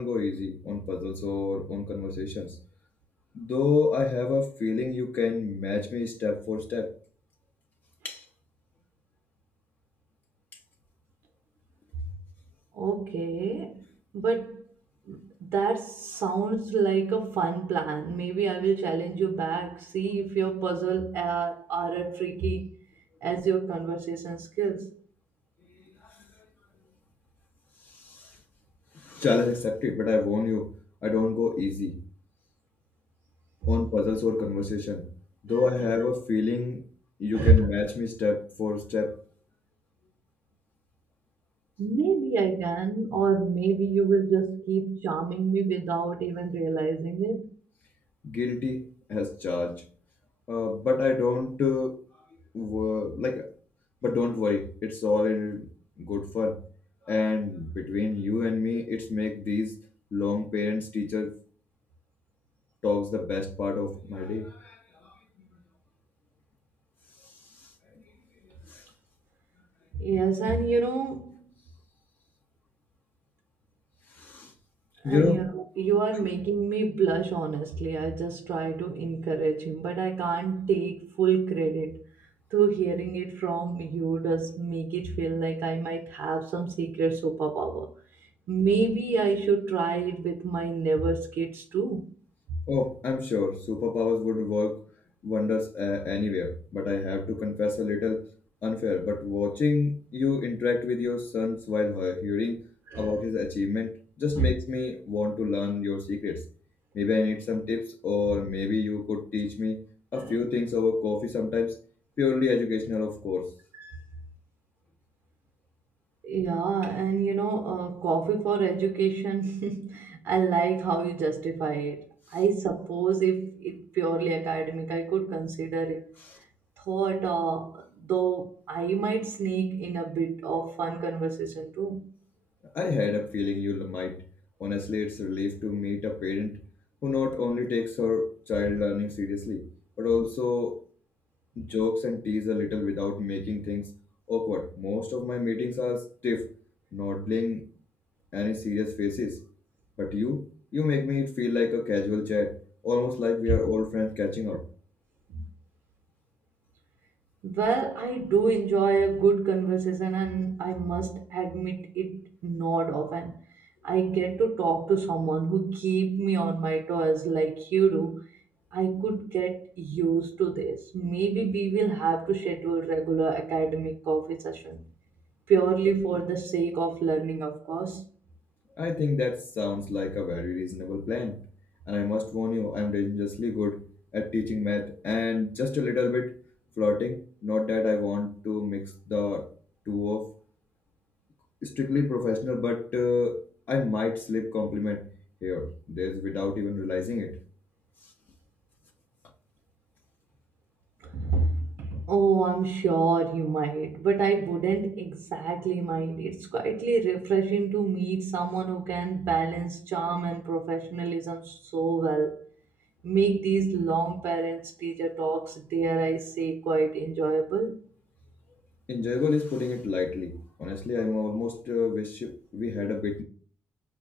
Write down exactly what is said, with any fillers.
go easy on puzzles or on conversations. Though I have a feeling you can match me step for step. Okay, but that sounds like a fun plan. Maybe I will challenge you back, see if your puzzle are, are as tricky as your conversation skills. Challenge accepted, but I warn you, I don't go easy on puzzles or conversation. Though I have a feeling you can match me step for step. Maybe I can, or maybe you will just keep charming me without even realizing it. Guilty as charged. Uh, but I don't uh, wo- like, but don't worry, it's all in good fun. And between you and me, it's make these long parents teacher talks the best part of my day. Yes, and you know, You and you know, know, you are making me blush honestly. I just try to encourage him, but I can't take full credit. Through hearing it from you does make it feel like I might have some secret superpower. Maybe I should try it with my neighbor's kids too. oh, I'm sure superpowers would work wonders uh, anywhere. But I have to confess a little unfair. But watching you interact with your sons while he- hearing about his achievement just makes me want to learn your secrets. Maybe I need some tips, or maybe you could teach me a few things over coffee sometimes, purely educational, of course. Yeah, and you know, uh, coffee for education. I like how you justify it. I suppose if it purely academic, I could consider it. Thought, uh, though I might sneak in a bit of fun conversation too. I had a feeling you might. Honestly, it's a relief to meet a parent who not only takes her child learning seriously, but also jokes and tease a little without making things awkward. Most of my meetings are stiff, not playing any serious faces. But you, you make me feel like a casual chat, almost like we are old friends catching up. Well, I do enjoy a good conversation, and I must admit it not often. I get to talk to someone who keep me on my toes like you do. I could get used to this. Maybe we will have to schedule regular academic coffee session purely for the sake of learning, of course. I think that sounds like a very reasonable plan. And I must warn you, I'm dangerously good at teaching math and just a little bit flirting. Not that I want to mix the two of strictly professional, but uh, I might slip compliment here, there's without even realizing it. Oh, I'm sure you might, but I wouldn't exactly mind. It's quietly refreshing to meet someone who can balance charm and professionalism so well. Make these long parents teacher talks, dare I say, quite enjoyable. Enjoyable is putting it lightly. Honestly, I'm almost uh, wish we had a bit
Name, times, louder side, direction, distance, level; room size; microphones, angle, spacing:
voice 1, 0.0-2.6 3.3-6.9 8.0-8.3 25.7-26.2 27.8-28.4 28.9-30.7 31.0-32.0 33.7-35.1 35.4-36.8 37.2-39.2 48.2-48.8 49.1-49.8 50.5-52.3 52.5-53.5 54.0-55.7 56.0-56.6 57.1-59.8 60.1-61.3 62.8-65.5 67.2-67.7 68.7-68.9 74.1-74.5 75.0-75.4 92.7-94.8 95.2-98.2 98.6-102.6 103.0-106.4 106.9-109.8 110.1-111.8 112.2-113.5 122.3-122.4 126.2-126.4 132.7-134.2 134.6-136.6 137.0-139.7 140.0-140.8 141.6-143.9 144.3-146.5 146.9-147.6 148.3-149.4 150.0-150.4 150.7-152.6 152.8-154.6 178.8-181.4 181.9-183.8 184.1-186.3 186.8-189.5 189.9-190.3 191.6-195.1 195.4-197.4 198.0-198.1 218.9-223.2, left 4 dB, 55° left, 0.4 m, -28 dB
voice 2, 12.7-13.8 14.1-14.6 15.1-22.7 23.2-25.0 33.6-33.7 35.5-35.6 37.3-37.7 41.8-47.5 69.9-71.5 75.0-82.0 82.5-87.9 88.5-92.1 102.9-103.1 104.4-104.5 110.2-110.3 113.7-114.0 116.2-126.1 126.8-132.1 155.3-155.5 157.4-168.2 168.7-174.8 175.5-178.0 201.0-212.5 213.0-217.8, right 5 dB, 85° right, 0.5 m, -27 dB
5.1 x 2.3 x 2.4 m
cardioid pair, 130°, 4 cm